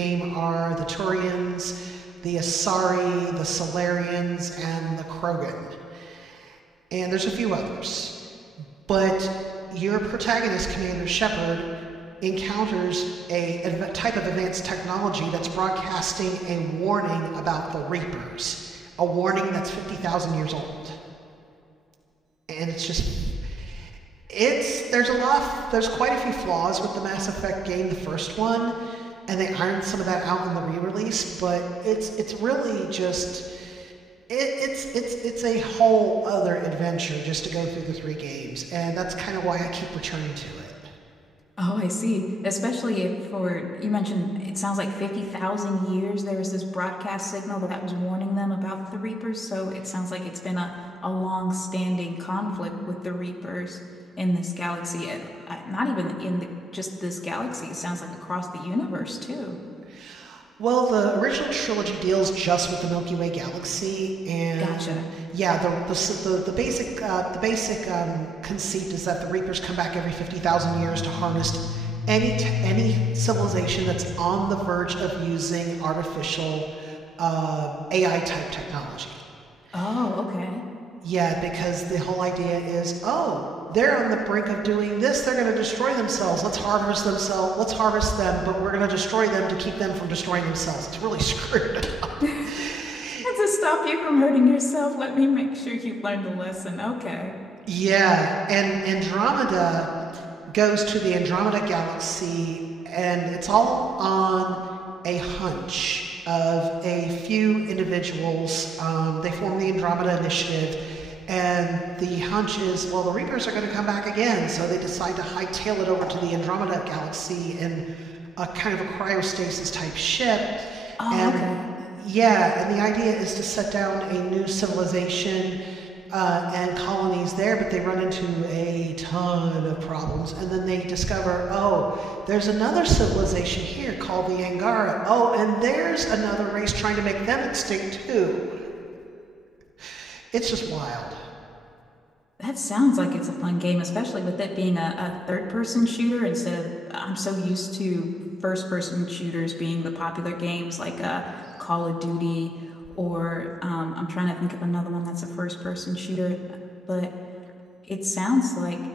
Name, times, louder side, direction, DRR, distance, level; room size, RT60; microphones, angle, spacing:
voice 1, 0.0-5.6 5.9-6.6 6.9-8.1 8.9-9.3 9.7-11.6 12.2-21.0 22.5-23.9 24.3-33.9 34.3-40.9 59.9-79.1 79.7-80.0 81.0-83.4 83.7-91.8 92.5-93.3 97.7-99.9 100.1-100.2 100.5-102.6 102.8-104.6 105.0-121.5 122.0-138.7 139.8-141.3, right 5 dB, 75° right, 3 dB, 1.4 m, -25 dB
voice 2, 41.6-53.8 54.2-56.5 56.7-59.6 64.6-65.0 79.7-80.6 92.2-92.5 93.2-97.3 121.0-121.5 142.4-148.1 148.4-152.5 153.0-156.4 156.9-157.1 157.9-158.8, left 1 dB, 30° left, 1 dB, 2.1 m, -27 dB
sound 1, 70.4-75.2, left 7 dB, 70° left, 0.8 m, -29 dB
sound 2, 86.0-94.0, right 1 dB, 20° right, 1.7 m, -46 dB
Walk footsteps, 110.9-116.2, left 1 dB, 50° left, 4.4 m, -44 dB
29.5 x 12.5 x 2.8 m, 2.6 s
cardioid pair, 90°, 0 cm